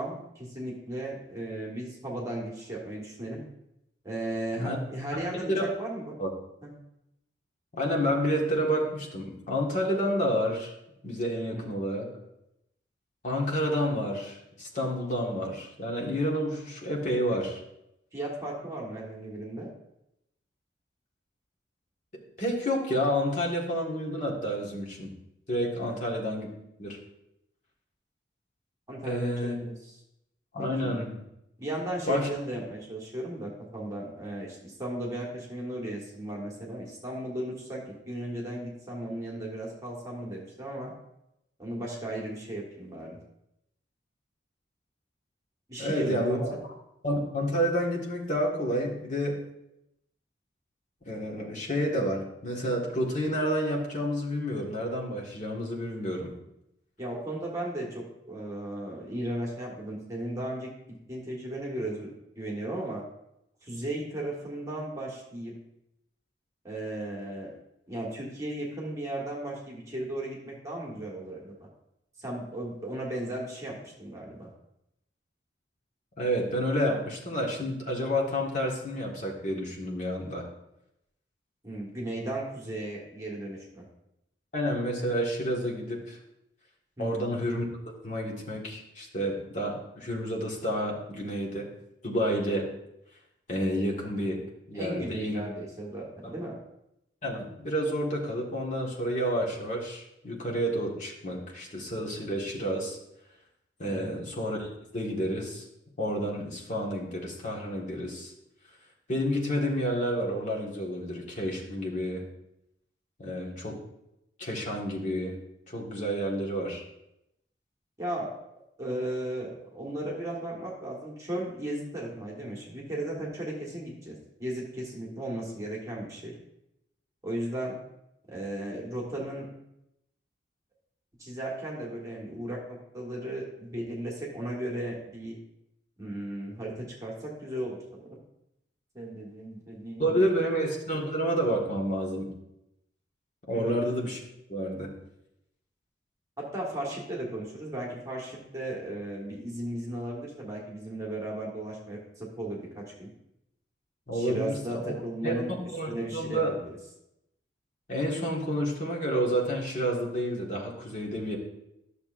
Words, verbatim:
Kesinlikle e, biz havadan geçiş yapmayı düşünelim. E, her, her yerde Biletlere uçak var mı? bak. Aynen, ben biletlere bakmıştım. Antalya'dan da var bize en yakın olarak. Ankara'dan var. İstanbul'dan var. Yani İran'a uçuş epey var. Fiyat farkı var mı herhangi birinde? Pek yok ya. Antalya falan uygun hatta bizim için. Direkt Antalya'dan gidilir. Antalya'da Ee, uçabiliriz. Peki. aynen. Bir yandan şey Baş... de yapmaya çalışıyorum da kafamdan. Ee, işte İstanbul'da bir arkadaşımın yanında uğrayasım var mesela. İstanbul'dan uçsak ilk gün önceden gitsem onun yanında biraz kalsam mı demiştim ama onu başka ayrı bir şey yapayım bari. Bir şey Evet ya, diyordun sen. An- Antalya'dan gitmek daha kolay. Bir de e, şey de var. Mesela rotayı nereden yapacağımızı bilmiyorum. Nereden başlayacağımızı bilmiyorum. Ya o konuda ben de çok e, İran'a şey yapmadım. Senin daha önce gittiğin tecrübene göre gü- güveniyorum ama kuzey tarafından başlayıp e, yani Türkiye'ye yakın bir yerden başlayıp içeri doğru gitmek daha mı güzel olur acaba? Sen o- ona benzer bir şey yapmıştın galiba. Evet, ben öyle yapmıştım da şimdi acaba tam tersini mi yapsak diye düşündüm bir anda. Hı, güneyden kuzeye geri dönüş mü? Aynen, mesela Şiraz'a gidip Hı hı. oradan Hürmüz Adası'na gitmek, işte daha Hürmüz Adası daha güneyde, Dubai'de e, yakın bir En yerde güneyi yine. neredeyse zaten değil mi? Yani biraz orada kalıp ondan sonra yavaş yavaş yukarıya doğru çıkmak, işte sağısıyla Şiraz, e, sonra Yezde gideriz, oradan İsfahan'a gideriz, Tahran'a gideriz. Benim gitmediğim yerler var, oralar güzel olabilir. Keşmir gibi, e, çok Keşan gibi çok güzel yerleri var. Ya e, onlara biraz bakmak lazım. Çöl Yezid tarafına değil mi? Şimdi bir kere zaten çöle kesin gideceğiz. Yezid kesinlikle olması gereken bir şey. O yüzden e, rotanın çizerken de böyle yani uğrak noktaları belirlesek ona göre bir hmm, harita çıkarsak güzel olur sanırım. Senin dediğin, dediğin Olabilir, gibi. benim eski notlarıma da bakmam lazım. Hı hı. Oralarda da bir şey vardı. Hatta Farship'le de konuşuruz. Belki Farship'te e, bir izin izin alabilirse belki bizimle beraber dolaşmaya fırsatı olur birkaç gün. Olabilir. Şiraz'da En takılmanın son üstüne bir şey de konuştuğumda yapabiliriz. en son konuştuğuma göre o zaten Şiraz'da değildi. Daha kuzeyde bir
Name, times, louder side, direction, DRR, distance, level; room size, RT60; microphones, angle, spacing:
voice 1, 0.0-3.4 4.0-6.1 6.6-6.7 11.4-11.7 18.1-19.7 25.8-26.0 28.9-29.7 30.6-31.0 31.6-40.9 41.6-43.2 45.7-46.6 57.0-62.1 62.3-63.0 63.6-65.6 66.6-67.5 67.9-71.7 72.2-74.5 81.6-83.8 87.0-87.3 94.7-96.5 103.9-104.2 118.0-118.3 118.8-126.3 127.2-127.8 128.3-129.5 131.2-135.3 136.0-138.2 138.9-140.2 143.5-143.8 146.4-153.1 154.1-155.6 155.9-156.7, right 1 dB, 20° right, -3 dB, 1.6 m, -36 dB
voice 2, 5.1-5.7 6.2-6.3 7.7-10.7 11.0-12.1 13.2-17.6 22.4-25.1 25.5-26.5 26.8-27.0 29.0-29.6 30.5-31.2 32.1-32.3 45.8-46.7 47.0-49.4 51.0-56.3 76.2-80.4 84.5-86.2 87.0-87.6 88.0-91.7 92.0-92.7 93.5-94.4 94.7-95.4 97.2-103.0 103.8-105.6 106.0-108.3 109.1-112.2 113.2-113.8 114.4-115.4 115.7-116.8 140.0-142.3 143.5-144.2 144.5-144.9 154.1-154.9 155.2-156.5 157.9-161.4, equal, 45° left, -2 dB, 1.7 m, -29 dB
11.5 x 6.6 x 2.6 m, 0.83 s
head